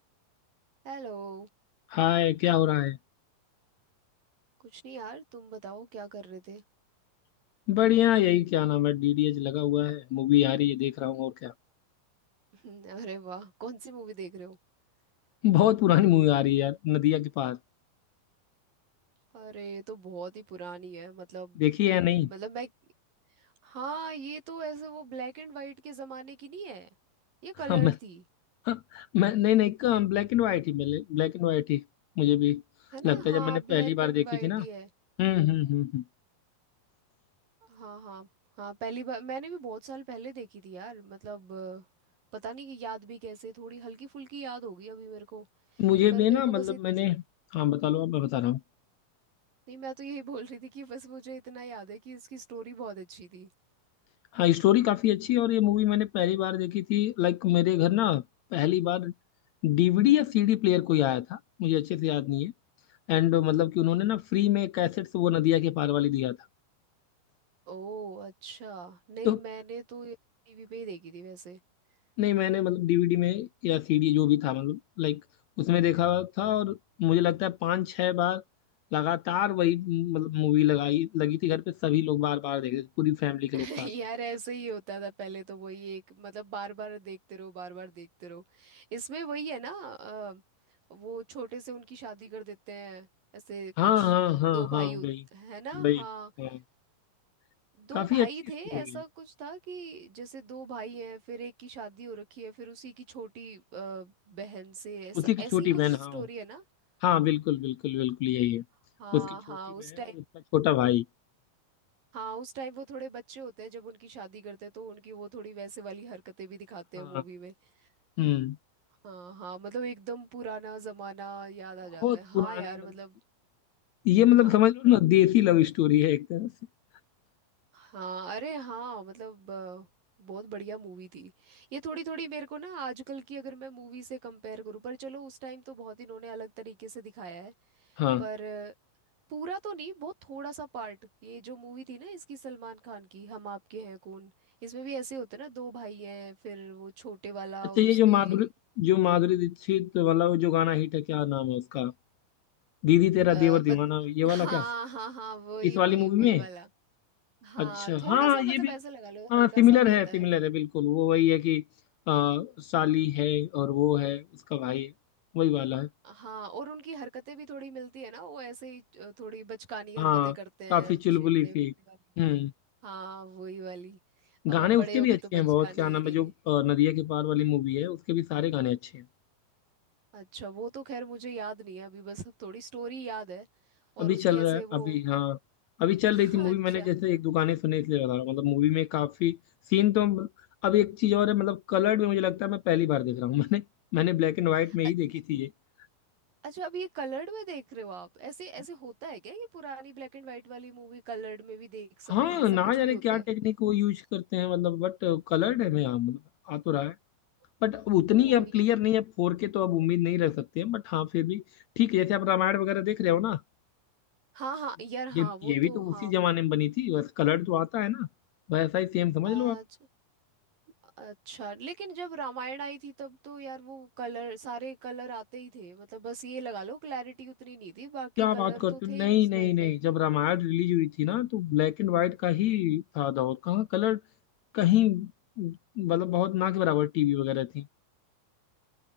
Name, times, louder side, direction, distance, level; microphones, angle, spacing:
voice 1, 0.9-1.5 4.7-6.6 12.5-14.6 19.3-21.6 22.2-22.7 23.4-26.9 27.4-28.2 32.9-34.9 37.7-38.3 38.6-41.8 42.3-45.5 45.8-45.9 46.1-46.8 49.7-53.5 67.7-70.2 70.5-71.6 83.5-90.4 90.9-93.1 93.3-94.1 94.5-95.0 95.3-96.3 97.8-106.6 109.0-110.2 112.1-117.5 119.0-123.2 124.4-124.5 127.7-129.9 130.2-137.5 137.9-138.7 139.3-144.3 144.6-148.4 153.3-153.8 154.3-156.7 157.4-160.2 166.1-172.0 172.8-174.0 174.5-175.3 175.6-176.3 180.1-183.5 184.0-185.0 186.1-186.9 196.4-202.5 202.8-203.3 208.1-208.6 214.4-216.2 219.2-219.7 221.0-229.7, right 5 dB, 70° right, 7.2 m, -40 dB
voice 2, 1.9-3.0 7.7-11.5 15.4-17.6 21.6-22.3 27.7-27.9 28.6-31.8 32.2-32.6 33.0-34.7 35.2-36.0 45.8-47.2 47.5-48.6 54.3-58.2 58.5-59.1 59.6-62.5 63.1-66.4 69.2-69.4 72.2-75.2 75.6-78.4 78.9-83.9 93.8-95.2 95.7-96.0 96.4-96.6 97.9-98.3 98.7-98.9 105.1-106.2 107.0-108.6 109.1-109.6 110.5-111.0 117.0-117.2 118.2-118.6 122.0-122.7 124.0-126.5 138.0-138.3 147.8-148.5 148.8-151.9 152.8-154.6 155.6-156.5 157.6-158.7 159.3-161.6 162.1-164.2 164.5-164.9 165.3-165.9 170.0-170.4 170.7-171.7 172.2-172.5 174.4-179.0 184.0-185.4 185.8-189.4 189.7-190.3 190.6-193.6 193.9-195.5 202.1-206.2 206.5-206.9 207.6-211.4 211.8-213.4 215.2-218.1 218.5-219.6 228.2-234.0 234.5-235.1 235.4-237.7, left 14 dB, 75° left, 1.6 m, -25 dB
omnidirectional pair, 4.1 m